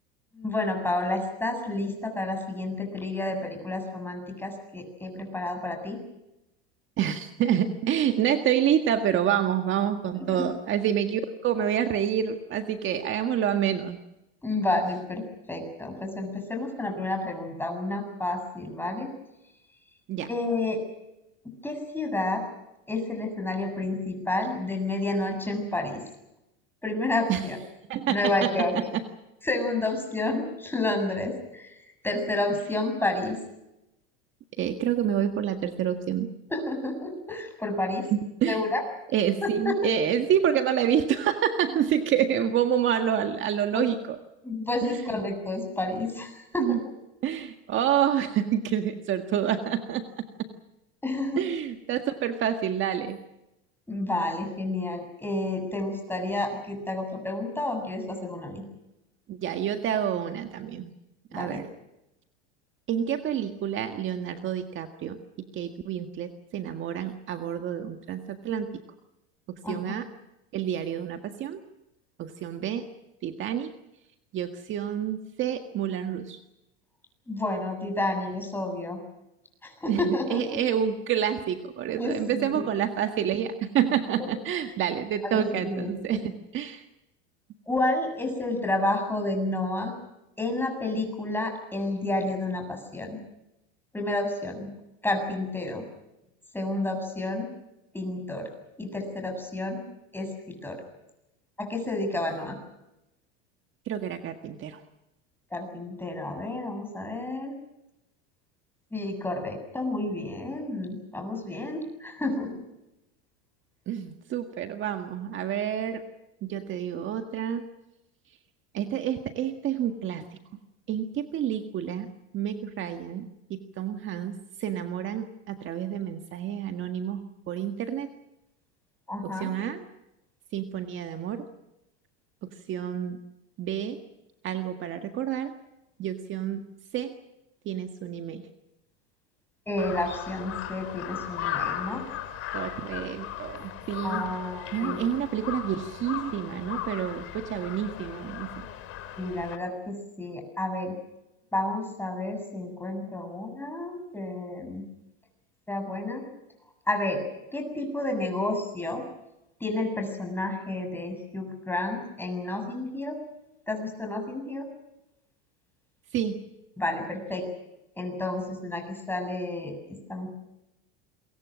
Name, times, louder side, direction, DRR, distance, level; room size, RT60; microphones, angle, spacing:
voice 1, 0.3-6.0 10.1-10.5 14.4-19.1 20.3-20.8 21.6-22.4 22.9-26.0 26.8-27.6 28.1-28.8 29.4-33.4 36.5-38.1 38.5-38.8 39.4-39.8 43.7-43.8 44.4-46.8 51.0-51.4 53.9-58.6 61.3-61.6 69.6-69.8 77.3-79.0 79.6-80.6 82.0-82.7 85.2-86.2 87.7-89.9 90.4-93.2 93.9-94.7 95.0-95.8 96.5-97.5 97.9-98.5 98.8-99.8 100.1-100.8 101.6-102.6 105.5-107.6 108.9-112.6 129.1-129.5 139.7-142.0 144.0-145.0 149.2-151.0 151.5-154.8 155.7-156.3 156.9-157.2 157.5-159.0 159.6-163.2 163.7-164.7 166.8-167.5 168.0-170.3, left 2 dB, 5° left, 4 dB, 7.3 m, -30 dB
voice 2, 7.0-14.0 20.1-20.3 27.3-27.4 27.9-28.8 34.6-36.3 38.1-38.6 39.1-44.2 44.8-45.0 46.6-46.8 47.2-50.1 51.4-53.2 59.3-60.9 61.3-61.7 62.9-65.2 65.5-68.7 69.7-70.1 70.5-71.6 72.2-72.9 73.2-73.7 74.3-76.4 79.9-86.8 103.9-104.8 113.9-116.0 116.4-117.7 118.7-120.3 120.9-122.1 122.3-128.1 129.2-129.8 130.5-131.5 132.4-133.2 133.6-134.0 134.4-135.6 136.0-136.7 136.9-137.2 137.7-138.5 142.5-144.3 144.7-148.7 166.1-166.4, right 9 dB, 40° right, 6 dB, 1.8 m, -28 dB
Crow, 139.8-149.6, left 11 dB, 50° left, 3.6 m, -36 dB
26.5 x 23.0 x 6.3 m, 0.91 s
supercardioid pair, 120°, 31 cm